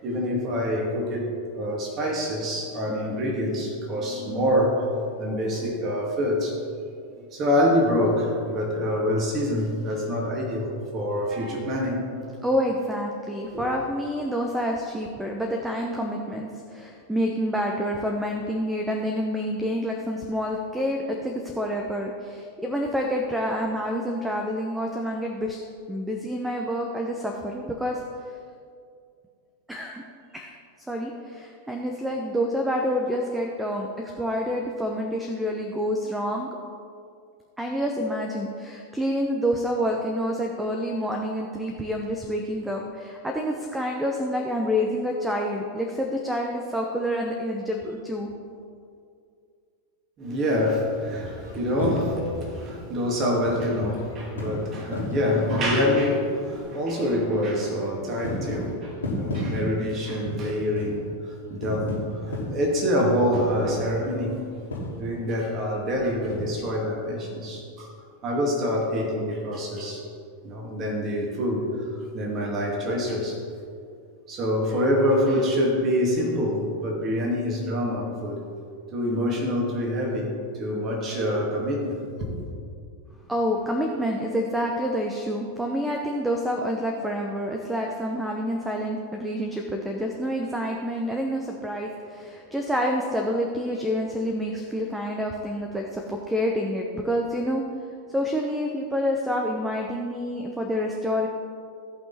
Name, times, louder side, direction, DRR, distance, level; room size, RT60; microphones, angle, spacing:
voice 1, 0.0-4.8 5.1-6.6 7.3-12.3 13.5-13.6 50.2-64.6 64.9-67.9 68.2-70.0 70.4-73.4 74.3-78.4 78.9-82.3, equal, 30° right, -1 dB, 2.6 m, -26 dB
voice 2, 12.4-25.6 25.9-28.0 29.7-30.0 30.3-30.6 30.9-36.5 37.6-48.3 83.3-97.6 98.1-101.3, equal, 5° right, 1 dB, 0.9 m, -28 dB
sound 1, 51.3-66.6, left 1 dB, 70° left, 2.5 m, -36 dB
16.5 x 5.7 x 4.3 m, 2.3 s
figure-of-eight pair, 90°, 0 cm